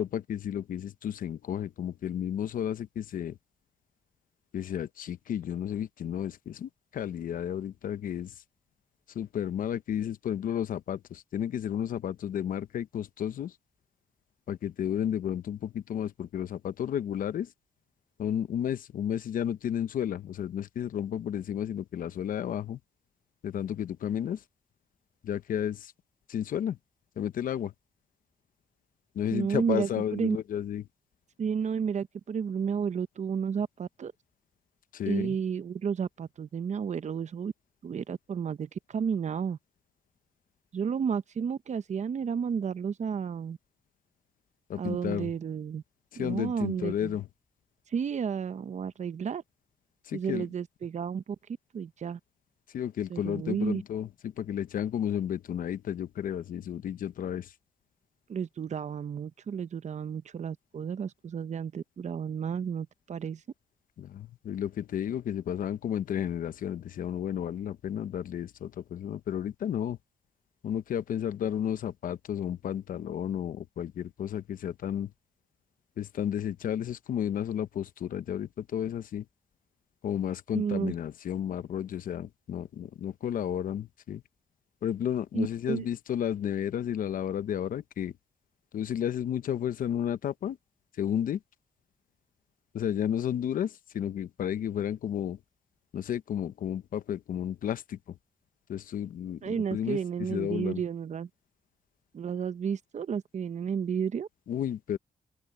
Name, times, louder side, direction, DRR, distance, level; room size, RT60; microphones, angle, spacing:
voice 1, 0.0-3.4 4.5-8.3 9.1-13.5 14.5-17.5 18.2-22.8 23.4-24.4 25.2-25.9 26.3-26.8 27.2-27.7 29.1-30.8 34.9-35.4 44.7-45.3 46.1-47.3 50.0-50.5 52.7-57.5 64.0-70.0 70.6-75.1 76.0-79.2 80.0-84.2 84.8-88.1 88.7-90.6 91.0-91.4 92.7-95.4 95.9-98.2 98.7-100.8 104.5-105.0, left 9 dB, 85° left, 0.9 m, -32 dB
voice 2, 29.3-30.4 31.4-34.1 35.1-37.5 37.8-39.6 40.7-43.6 44.8-45.8 46.2-47.1 47.9-49.4 50.1-51.2 51.7-52.2 53.1-53.8 58.3-63.4 80.5-80.9 85.3-85.9 99.4-101.3 102.1-104.3, right 7 dB, 60° right, 0.8 m, -32 dB
open air
cardioid pair, 65°, 14 cm